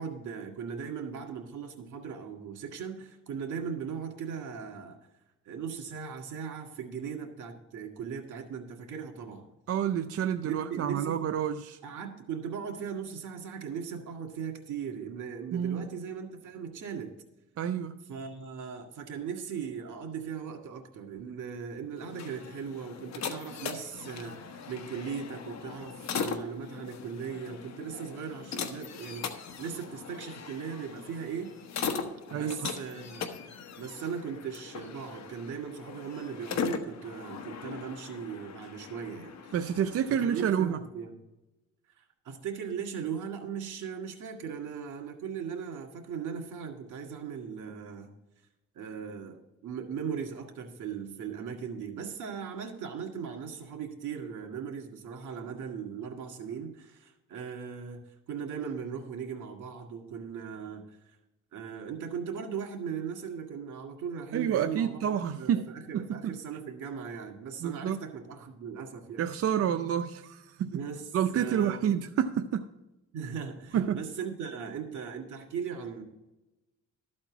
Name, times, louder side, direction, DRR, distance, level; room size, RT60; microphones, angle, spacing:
voice 1, 0.0-5.0 5.5-9.5 10.4-11.2 11.8-17.1 18.1-31.5 32.3-33.3 33.8-39.5 40.1-41.2 42.0-48.1 48.8-61.0 61.5-65.0 65.4-69.3 70.7-71.1 71.3-71.9 73.1-76.0, right 7 dB, 75° right, 3 dB, 1.9 m, -38 dB
voice 2, 9.7-11.8 15.5-15.9 17.6-17.9 32.3-32.7 39.5-40.8 64.3-65.7 65.9-66.3 67.6-68.0 69.2-70.8 71.1-72.7 73.7-74.0, right 9 dB, 50° right, 8 dB, 0.5 m, -29 dB
heavy old door opening and closing in coffee shop, 22.0-40.5, left 6 dB, 60° left, 1.2 m, -39 dB
13.0 x 4.4 x 7.1 m, 0.98 s
cardioid pair, 90°, 30 cm